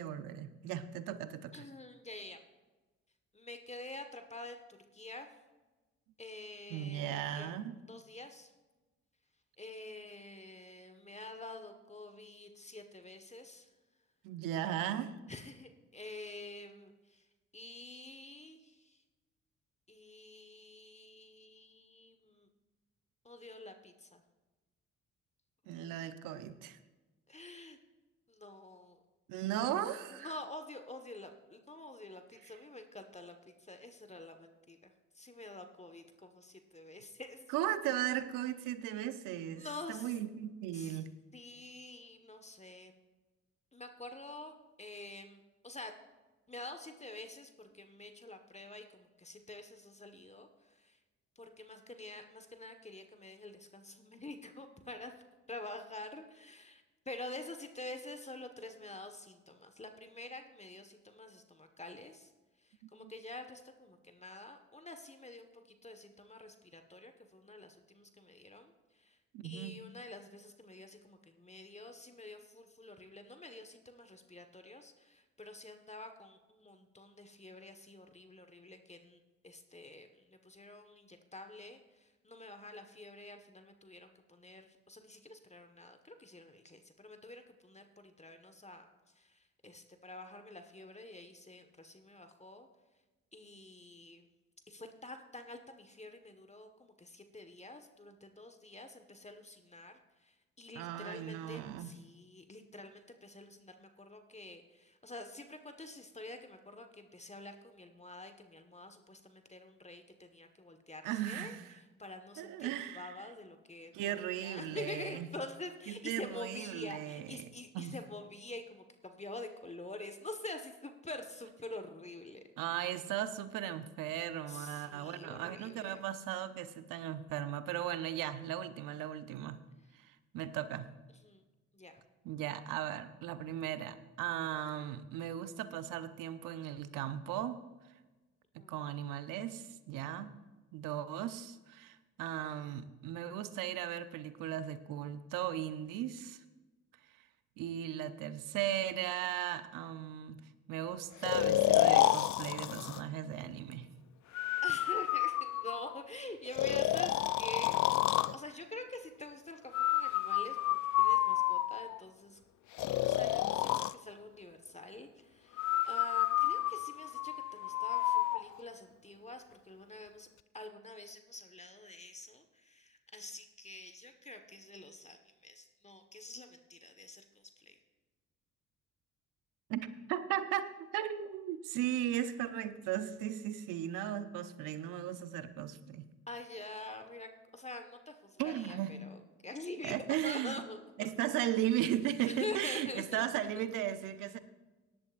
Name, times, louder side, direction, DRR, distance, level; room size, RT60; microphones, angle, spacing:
voice 1, 0.0-1.6 6.7-7.8 14.2-15.1 25.7-26.8 29.3-30.3 37.5-41.1 63.0-63.1 69.3-69.8 100.8-101.9 111.0-111.8 112.4-113.3 113.9-115.3 115.9-117.5 117.7-117.9 122.6-129.6 129.9-130.9 132.2-137.6 138.5-140.3 140.7-146.4 147.6-150.4 150.7-153.9 179.7-186.1 188.4-189.0 189.8-190.6 191.0-194.4, right 12 dB, 75° right, 13 dB, 0.8 m, -37 dB
voice 2, 1.5-2.4 3.3-4.6 4.9-5.3 6.2-7.6 7.9-8.5 9.6-13.7 15.3-17.2 17.5-19.0 19.9-22.5 23.2-24.2 27.3-27.8 28.3-29.0 30.1-37.7 39.6-40.2 40.7-41.0 41.3-42.9 43.7-45.9 46.5-51.0 51.4-55.1 55.5-62.3 62.6-65.5 65.8-69.2 69.4-88.9 89.2-92.7 93.3-94.3 94.7-122.4 124.5-126.0 131.1-131.4 131.7-132.0 138.5-138.8 154.6-162.4 162.8-170.3 170.5-177.7 186.3-190.0 190.2-191.1 192.3-193.5, left 2 dB, 20° left, 7 dB, 1.5 m, -48 dB
Breathing, 151.2-153.0 154.3-156.0 156.6-158.4 159.7-162.0 162.8-163.9 165.6-168.4, left 14 dB, 60° left, 0.5 m, -30 dB
18.0 x 11.0 x 2.6 m, 1.2 s
hypercardioid pair, 45°, 33 cm